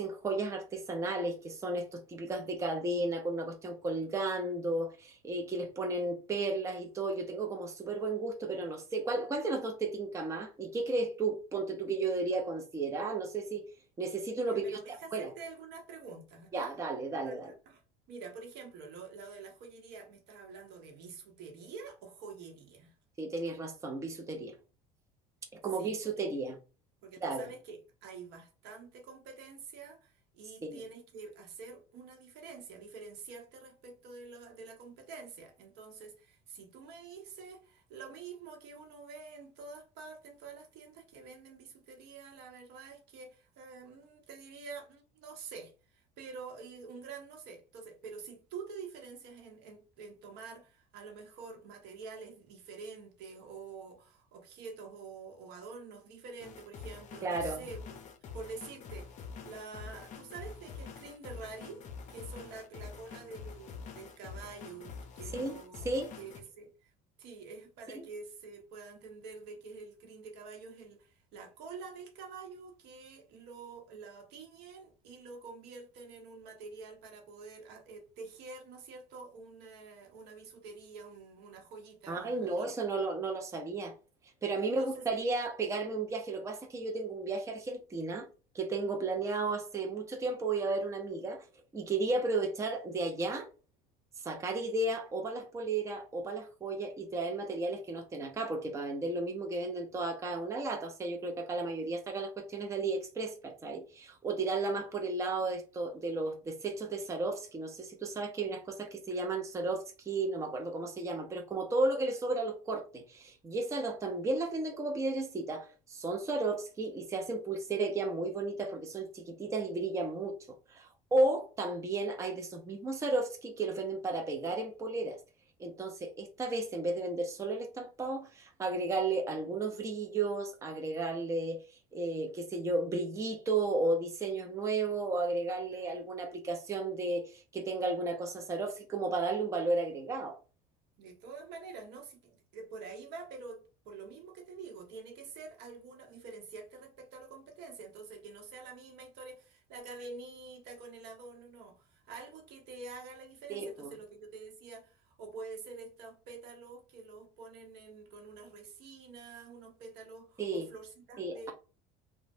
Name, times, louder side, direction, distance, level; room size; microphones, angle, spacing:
voice 1, 0.0-13.6 14.0-14.8 15.1-15.3 16.5-17.5 23.2-24.5 25.5-26.6 27.2-27.5 30.6-30.8 57.2-57.6 65.3-65.6 65.8-66.1 67.9-68.0 82.1-83.9 84.4-88.3 88.5-91.4 91.7-93.5 94.2-120.3 120.7-125.2 125.6-131.6 131.9-140.4 153.5-153.9 160.4-160.7 161.2-161.5, right 3 dB, 15° right, 0.5 m, -34 dB
voice 2, 14.5-16.7 17.2-17.8 18.1-22.9 25.8-26.1 27.0-58.0 58.3-65.9 66.2-66.9 67.2-82.7 84.6-85.1 88.9-89.0 101.8-101.9 102.5-102.7 135.7-135.9 141.0-161.5, right 4 dB, 70° right, 0.9 m, -47 dB
sound 1, 56.4-66.4, left 5 dB, 45° left, 0.6 m, -46 dB
3.0 x 2.1 x 2.6 m
supercardioid pair, 115°, 17 cm